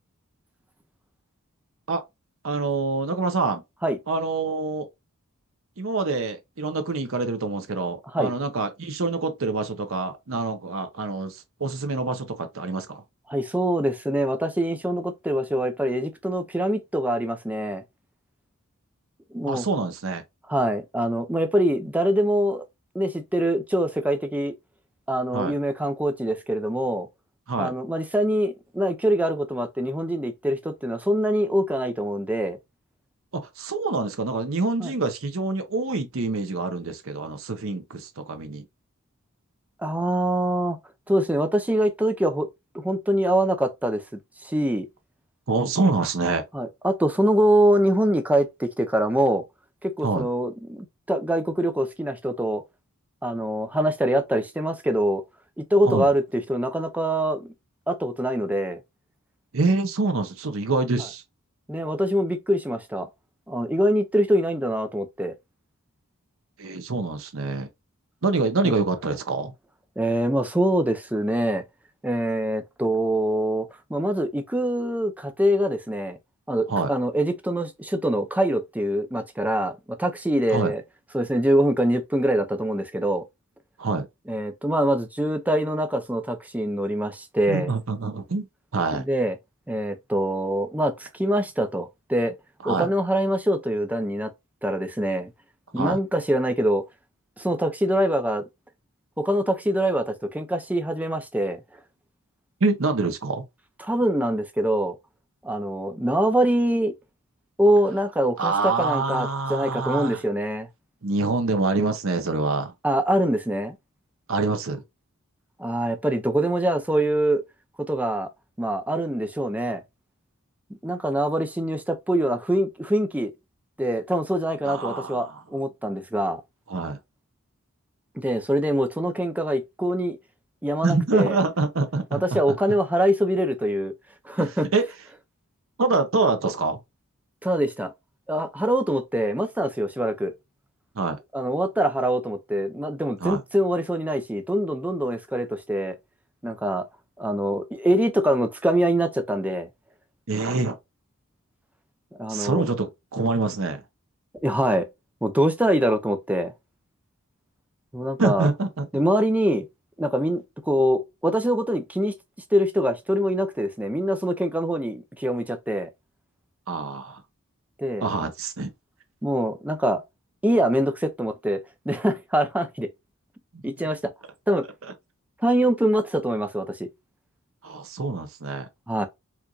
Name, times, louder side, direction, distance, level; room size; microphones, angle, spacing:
voice 1, 2.4-3.6 4.1-4.9 5.8-13.0 19.5-20.2 25.3-25.5 27.5-27.7 33.3-38.7 45.5-46.4 50.0-50.3 55.8-56.1 59.5-61.2 66.6-67.7 68.2-69.5 76.7-76.9 80.5-80.7 83.8-84.1 87.5-88.5 88.7-89.1 92.6-92.9 95.7-96.0 102.6-103.4 108.4-110.2 111.0-112.7 114.3-114.8 124.6-125.4 126.7-127.0 130.8-132.6 134.4-134.8 135.8-136.8 140.9-141.2 143.2-143.4 150.3-150.8 152.3-153.8 158.2-159.0 166.7-167.2 168.0-168.7 173.5-173.6 174.8-174.9 177.6-178.7, right 3 dB, 65° right, 0.8 m, -26 dB
voice 2, 13.3-17.8 19.3-19.6 20.5-22.6 22.9-24.5 25.1-27.1 27.6-32.6 34.8-34.9 39.8-40.8 41.1-42.5 42.7-44.0 44.4-44.9 46.5-49.4 49.8-52.6 53.2-55.2 55.6-57.5 57.9-58.8 61.7-63.1 63.5-65.3 70.0-71.6 72.0-76.2 76.5-80.8 81.1-83.2 84.3-87.7 88.9-89.3 89.7-92.3 92.6-94.3 94.6-95.3 95.7-96.8 97.4-98.4 99.2-101.6 103.8-105.0 105.4-106.9 107.6-110.7 112.8-113.8 115.6-117.4 117.8-118.3 118.6-119.8 120.8-123.3 123.8-126.4 128.2-130.2 130.6-131.4 132.1-133.9 134.2-134.7 137.4-137.9 138.3-140.3 141.3-146.0 146.4-146.9 147.2-149.7 152.2-152.6 154.4-154.9 155.2-156.5 157.9-158.5 158.9-159.7 160.0-162.1 162.5-165.9 167.8-168.0 169.2-170.0 170.4-172.9 173.6-174.1 174.5-174.6 175.4-176.9 178.9-179.1, right 1 dB, 5° right, 0.4 m, -24 dB
4.5 x 2.5 x 2.3 m
head